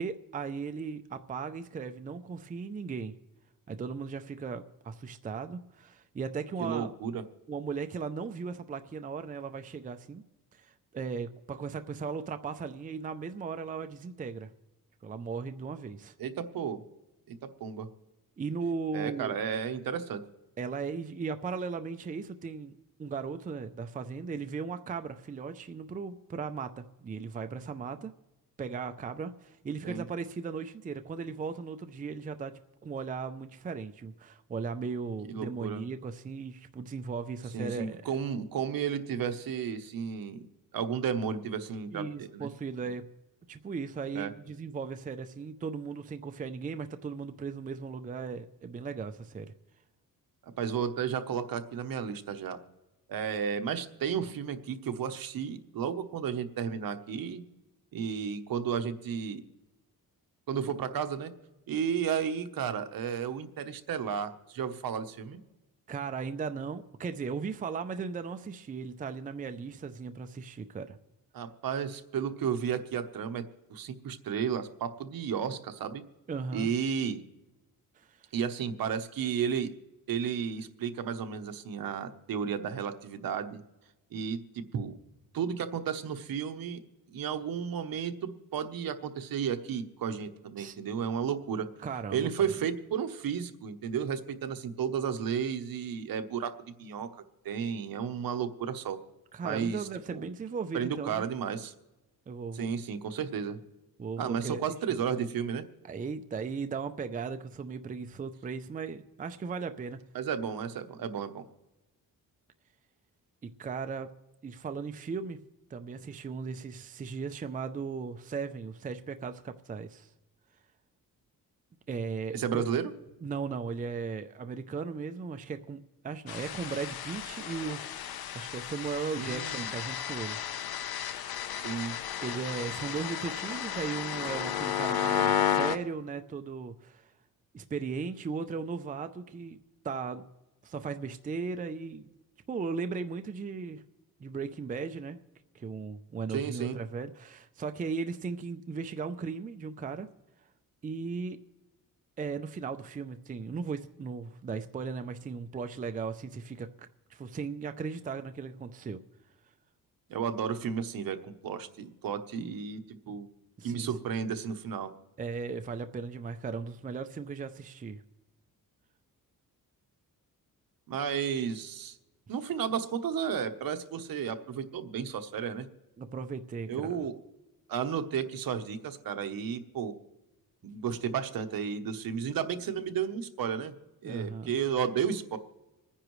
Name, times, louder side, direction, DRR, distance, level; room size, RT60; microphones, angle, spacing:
voice 1, 0.0-3.1 3.7-6.9 7.5-10.2 10.6-14.5 15.0-16.1 18.4-19.3 20.6-28.1 28.6-32.5 32.8-38.1 41.9-43.0 43.5-49.5 65.9-71.0 76.3-76.7 78.0-78.2 90.6-90.8 91.8-92.3 99.3-101.3 102.3-102.7 104.0-104.6 104.9-105.0 105.8-110.0 113.4-114.1 114.4-115.4 115.7-120.1 121.9-122.6 123.2-125.8 126.0-127.9 128.3-130.7 132.2-137.1 137.5-139.6 139.8-140.2 140.6-142.1 142.5-143.8 144.2-145.2 145.5-150.1 150.8-151.4 152.2-159.0 163.1-163.2 163.6-163.9 165.2-168.0 176.0-177.0 184.0-184.5, right 5 dB, 25° right, 9 dB, 0.4 m, -37 dB
voice 2, 6.6-7.2 16.2-16.8 17.3-17.9 18.9-20.2 29.8-30.0 35.3-35.8 37.5-40.4 40.7-42.5 44.1-44.3 50.6-52.6 53.1-57.4 57.9-59.4 60.5-61.3 61.7-65.4 71.3-73.4 73.7-76.0 76.5-77.2 78.3-79.7 80.1-83.6 84.1-85.0 85.3-86.8 87.1-91.7 92.1-96.5 96.8-97.1 97.4-99.0 99.4-100.3 100.7-101.7 102.5-103.6 104.2-105.6 110.1-111.4 122.3-122.9 129.2-129.7 131.6-131.9 146.3-146.8 160.1-163.3 163.6-164.9 170.9-172.0 172.3-175.7 176.7-177.1 177.7-179.9 180.6-183.7 184.0-185.4, right 7 dB, 70° right, 8 dB, 1.0 m, -33 dB
sound 1, 126.3-135.8, left 9 dB, 90° left, 0.8 m, -33 dB
26.0 x 9.9 x 3.1 m, 1.1 s
wide cardioid pair, 140°, 36 cm